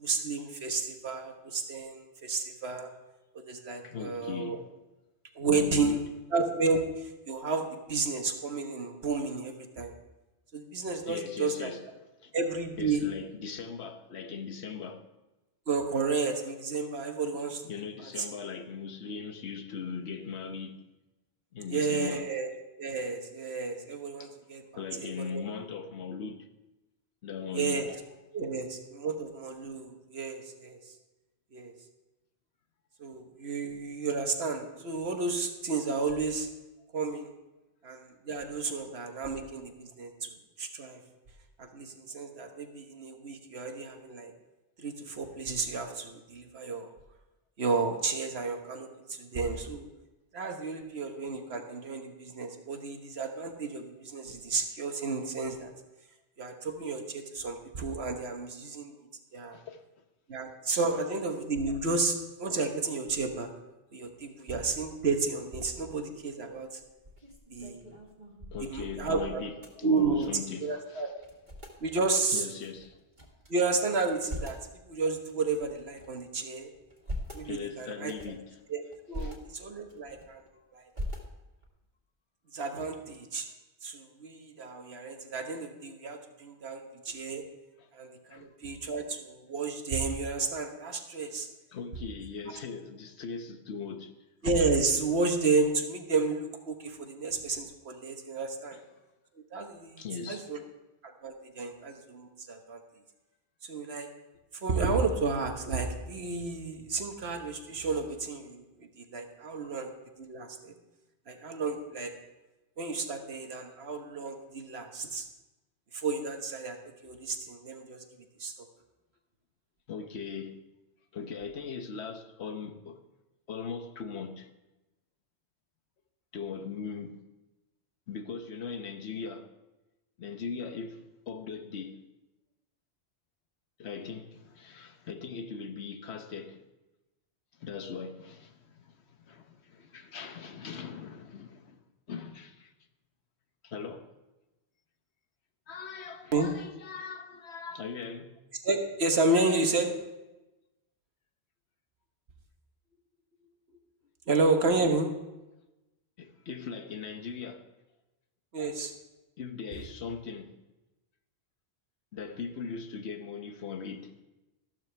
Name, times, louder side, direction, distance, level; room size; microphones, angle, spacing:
voice 1, 0.0-2.9 3.3-4.6 5.3-9.9 10.5-11.7 12.3-13.1 15.7-17.6 18.2-18.3 21.7-22.5 22.8-25.4 27.5-27.9 28.3-30.8 31.5-31.7 33.0-36.5 36.9-37.3 37.8-41.0 41.6-44.3 44.8-46.9 47.6-49.9 50.3-55.7 56.4-58.9 59.3-59.6 60.3-63.5 63.9-66.8 67.5-67.9 68.7-69.4 69.8-70.3 70.6-71.1 71.8-72.4 73.5-74.6 74.9-76.7 77.3-78.1 78.7-80.4 80.7-80.8 82.5-83.5 83.8-87.4 87.9-91.5 94.4-98.8 99.5-100.0 100.3-100.6 101.0-102.8 103.6-104.1 104.6-108.6 109.0-109.9 110.2-110.7 111.3-112.1 112.8-115.2 115.9-116.8 117.0-118.0 118.4-118.5 146.3-146.5 148.6-149.9 154.3-155.1 158.5-158.9 159.7-159.8, right 3 dB, 75° right, 1.5 m, -31 dB
voice 2, 3.8-4.7 5.5-6.0 11.0-11.8 12.2-12.4 12.8-15.0 17.6-20.8 21.5-22.3 24.2-24.3 24.8-26.5 27.2-27.9 38.5-38.6 59.5-59.8 68.5-71.1 72.3-73.0 77.4-78.6 79.2-79.4 87.8-87.9 88.3-88.5 91.7-94.2 98.7-98.8 100.0-100.6 109.6-109.8 119.9-120.6 121.1-123.0 123.5-124.5 126.3-127.2 128.1-129.5 130.2-132.1 133.8-136.7 137.6-142.7 143.6-144.1 145.7-148.3 149.3-149.7 156.2-157.7 159.4-160.6 162.1-164.2, left 5 dB, 85° left, 1.2 m, -40 dB
metalbox-openclose, 66.8-70.6 70.8-70.9 71.2-71.8 72.5-73.5 73.9-74.7 75.3-76.2 76.7-77.5 78.0-78.4 78.9-79.4 79.8-80.5 80.9-81.7, equal, 45° right, 2.1 m, -42 dB
13.5 x 12.5 x 3.4 m
omnidirectional pair, 1.1 m